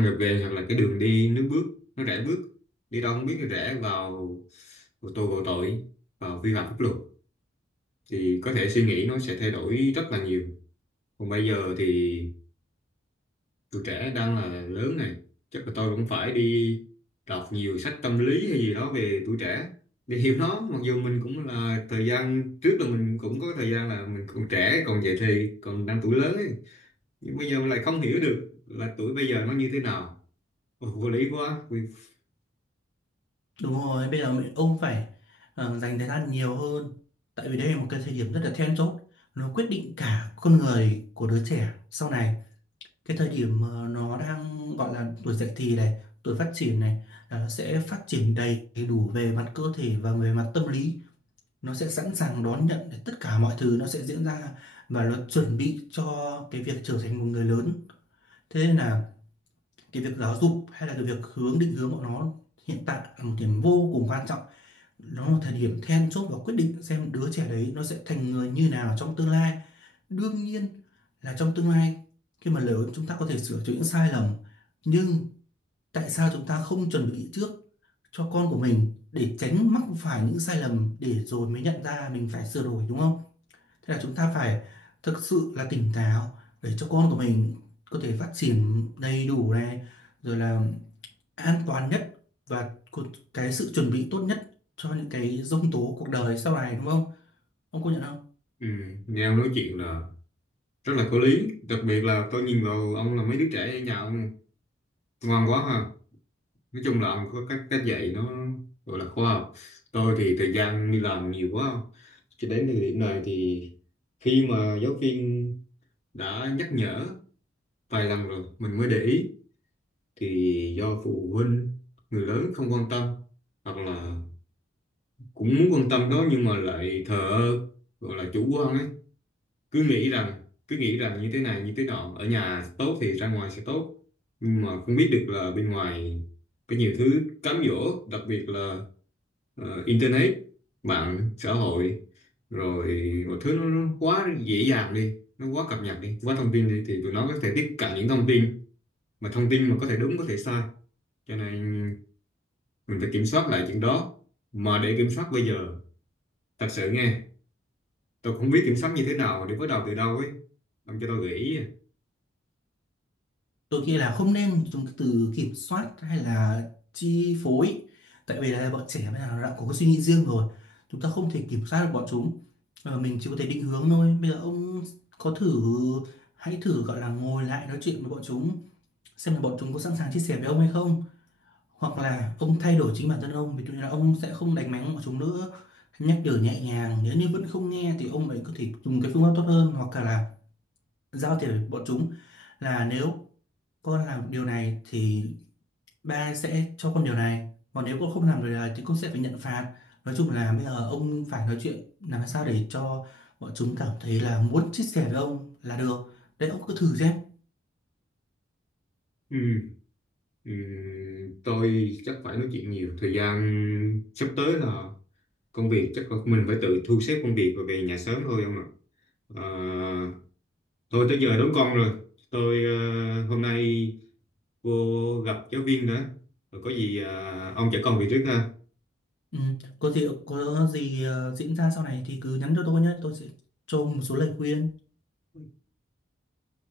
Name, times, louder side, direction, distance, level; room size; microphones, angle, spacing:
voice 1, 0.0-2.5 2.9-5.8 6.2-7.0 8.1-10.5 11.2-12.3 13.7-15.2 15.5-16.8 17.3-19.7 20.1-26.8 27.2-30.1 30.8-32.0 98.6-100.1 100.8-104.3 105.2-105.9 106.7-112.1 112.4-113.7 114.2-115.6 116.1-117.2 117.9-119.3 120.2-121.8 122.1-123.2 123.6-124.2 125.4-127.7 128.0-128.9 129.7-130.4 130.7-133.9 134.4-136.2 136.7-138.8 139.6-140.4 140.8-142.0 142.5-148.6 149.2-150.7 151.3-152.0 152.9-154.1 154.5-155.8 156.6-157.2 158.2-160.4 160.9-161.7 209.3-209.7 210.4-214.9 215.5-218.7 219.3-220.2 220.9-222.0 222.3-224.0 224.6-226.1 226.5-228.5 235.3-235.5, left 1 dB, 35° left, 1.4 m, -26 dB
voice 2, 33.6-35.1 35.6-36.9 37.4-39.0 39.4-42.4 43.1-51.0 51.6-57.8 58.5-59.1 59.9-62.4 62.7-70.8 71.2-72.0 72.4-74.4 74.8-75.3 75.9-77.6 78.1-83.2 83.9-87.6 87.9-90.8 91.4-92.1 92.5-94.5 94.8-97.1 97.7-98.2 163.7-166.7 166.9-170.5 170.9-172.4 172.8-178.7 179.2-181.1 181.8-190.3 191.1-193.2 193.8-195.4 196.0-207.2 229.3-233.3 233.7-234.7, left 2 dB, 65° left, 0.9 m, -27 dB
6.1 x 3.3 x 5.2 m
head